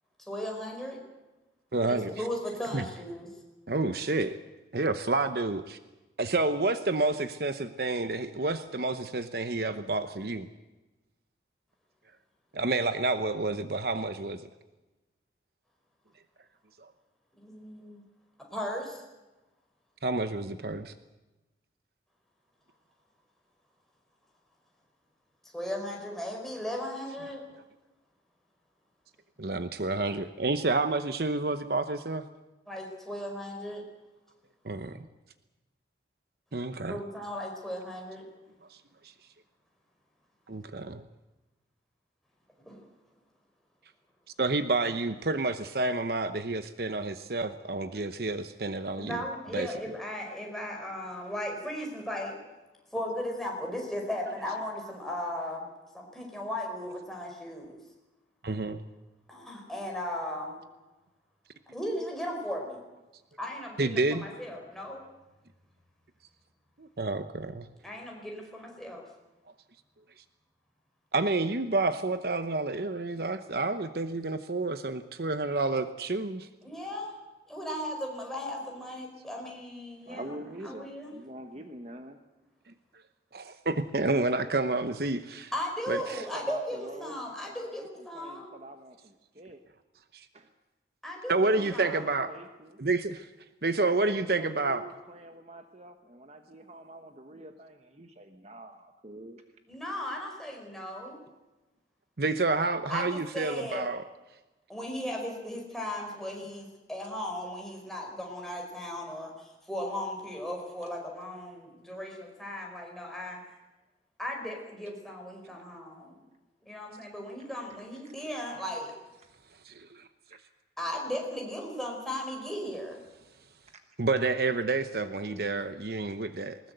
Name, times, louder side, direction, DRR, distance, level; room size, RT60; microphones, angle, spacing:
voice 1, 0.3-1.0 1.8-3.3 17.4-18.0 18.5-19.0 25.5-27.4 32.7-33.8 36.7-38.2 42.7-42.8 49.0-52.4 52.9-55.7 55.9-57.8 59.3-60.6 61.7-62.8 63.4-65.0 67.8-69.0 76.6-77.1 77.5-80.3 80.6-81.1 85.5-88.5 91.0-92.1 99.7-101.2 102.9-103.9 104.7-113.5 114.2-116.2 116.6-118.9 120.8-123.0, left 1 dB, ahead, 0 dB, 5.0 m, -36 dB
voice 2, 1.7-2.1 2.7-2.8 3.7-4.4 4.7-5.8 6.2-10.5 12.5-14.4 16.8-16.9 20.0-20.9 29.4-32.2 34.6-35.0 36.5-37.0 40.5-41.0 44.4-49.2 49.5-49.7 58.4-58.8 63.8-64.3 66.8-67.7 71.1-76.5 83.3-85.5 85.9-86.2 90.1-90.3 91.3-92.3 92.8-93.3 93.6-94.8 102.2-104.0 119.6-120.1 124.0-126.6, right 3 dB, 55° right, 10 dB, 0.9 m, -29 dB
voice 3, 80.1-82.2 86.1-89.6 90.3-90.5 91.3-92.8 93.8-99.4 118.0-118.1 118.7-118.8 120.3-120.4 123.7-123.8, right 1 dB, 35° right, 6 dB, 1.2 m, -46 dB
20.0 x 20.0 x 8.0 m, 1.1 s
head